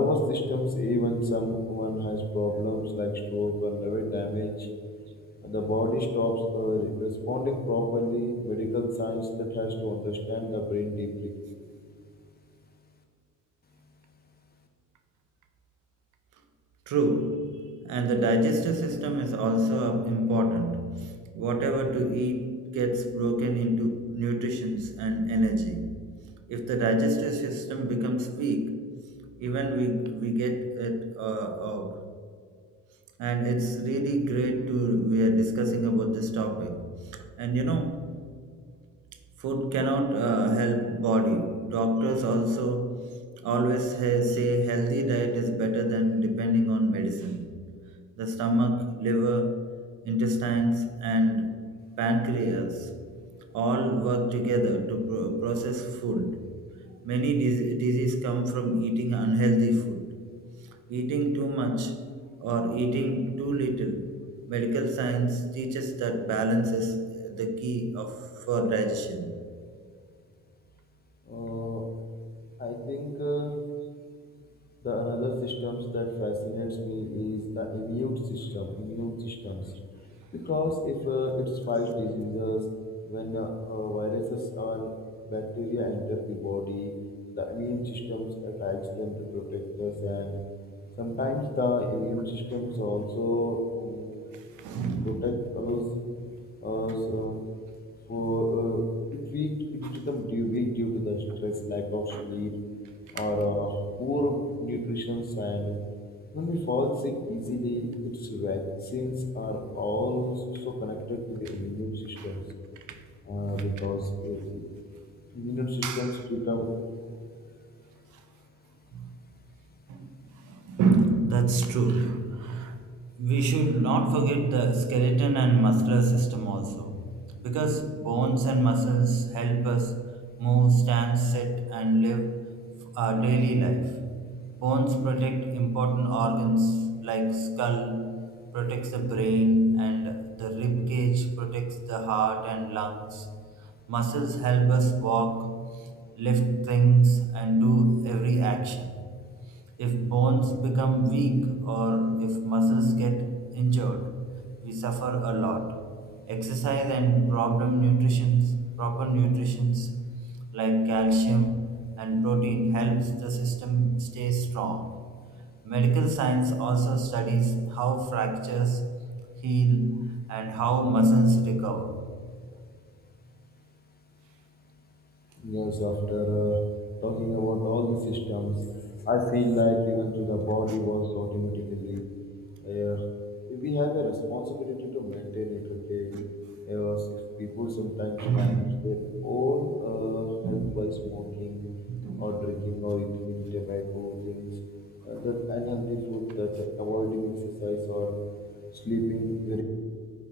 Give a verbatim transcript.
Nervous systems, even some women has problems like stroke or liver damage, and the body stops uh, responding properly. Medical science that has to understand the brain deeply. True, and the digestive system is also important. Whatever to eat gets broken into nutrition and energy. If the digestive system becomes weak, even we, we get it uh, out. And it's really great to we are discussing about this topic. And you know, food cannot uh, help body. Doctors also always ha- say healthy diet is better than depending on medicine. The stomach, liver, intestines, and pancreas all work together to pro- process food. Many dis- diseases come from eating unhealthy food. Eating too much or eating too little. Medical science teaches that balance is the key of for digestion. Uh, I think uh, the another systems that fascinates me is the immune system, immune systems, because if uh, it fights diseases, when uh, uh, viruses or bacteria enter the body, the immune systems attacks them to protect us, and sometimes the immune systems also mm, protect us uh, so for uh, it weak it become due weak due to the stress, lack of sleep, or uh, poor nutrition. And when we fall sick easily, its vaccines are also connected to the immune systems, uh, because uh, immune systems become That's true. We should not forget the skeleton and muscular system also, because bones and muscles help us move, stand, sit, and live our daily life. Bones protect important organs like skull protects the brain, and the rib cage protects the heart and lungs. Muscles help us walk, lift things, and do every action. If bones become weak or if muscles get injured, we suffer a lot. Exercise and problem nutritions, proper nutritions like calcium and protein helps the system stay strong. Medical science also studies how fractures heal and how muscles recover. years after uh, talking about all the systems. I feel like even to the body works automatically. Uh, we have a responsibility to maintain it. Okay, uh, if people sometimes damage their own uh, health by smoking or drinking or eating tobacco things, uh, that unhealthy food, that avoiding exercise or sleeping very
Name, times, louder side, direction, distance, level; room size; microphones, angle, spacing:
voice 1, 0.0-4.7 5.4-11.3 71.3-71.8 72.6-73.5 74.8-79.6 80.5-82.6 83.1-84.9 85.3-86.9 87.4-90.4 91.0-94.2 95.0-96.0 96.6-97.4 98.1-98.8 99.3-102.5 103.1-105.7 106.3-108.6 108.9-112.4 113.2-114.6 115.3-116.7 175.4-176.6 177.0-178.5 179.1-182.0 182.6-183.0 183.5-185.6 185.9-186.1 186.7-187.0 187.4-191.6 192.2-194.5 195.0-197.3 197.6-198.2 198.8-199.6, left 1 dB, 30° left, 1.2 m, -30 dB
voice 2, 16.9-26.0 26.5-28.8 29.4-32.0 33.2-38.1 39.4-47.6 48.2-49.7 50.0-51.7 52.0-53.0 53.5-56.4 57.0-60.1 60.9-62.1 62.4-64.1 64.5-69.3 94.6-95.2 102.1-102.2 112.2-112.4 112.9-113.0 115.8-116.2 118.9-119.1 119.9-120.1 120.4-122.8 123.2-127.0 127.4-130.0 130.4-132.5 132.9-134.0 134.6-138.2 138.5-143.3 143.9-145.6 146.2-148.9 149.8-154.2 154.6-155.8 156.3-160.0 160.5-165.0 165.6-169.0 169.4-172.0 186.1-186.2 188.2-188.9 190.4-190.8 191.9-192.4, right 2 dB, 80° right, 0.9 m, -26 dB
10.5 x 4.5 x 4.3 m
cardioid pair, 90°, 30 cm